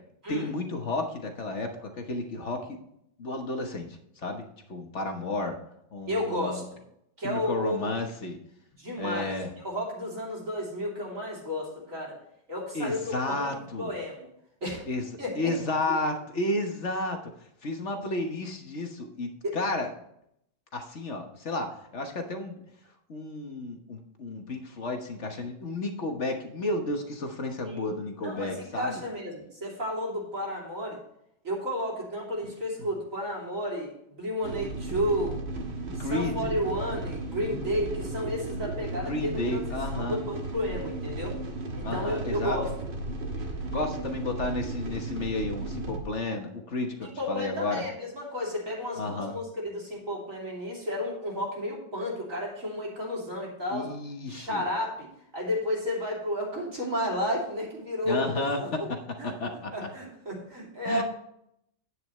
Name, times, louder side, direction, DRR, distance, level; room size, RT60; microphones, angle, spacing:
voice 1, 0.3-2.8 3.2-4.4 4.7-5.6 5.9-6.6 7.2-8.4 9.0-9.5 12.7-13.9 14.8-15.0 15.3-17.3 17.6-19.9 20.7-22.6 23.1-29.0 32.4-32.5 36.0-36.5 39.0-40.2 41.8-42.6 43.7-47.8 49.0-49.3 53.7-54.6 58.1-58.6 59.2-59.7 60.8-61.0, left 2 dB, 40° left, 4 dB, 1.4 m, -32 dB
voice 2, 6.1-6.6 7.2-7.9 8.8-12.2 12.5-13.0 13.3-13.5 13.8-14.3 14.6-14.8 15.2-15.5 19.4-19.6 27.6-27.9 28.2-31.0 31.4-35.4 35.9-39.6 39.9-41.4 41.7-42.7 47.0-53.9 54.3-55.1 55.3-58.9 59.2-61.0, equal, 40° right, -3 dB, 3.2 m, -32 dB
sound 1, 34.4-46.0, right 2 dB, 65° right, 2.2 m, -35 dB
10.5 x 9.2 x 3.2 m, 0.74 s
omnidirectional pair, 2.0 m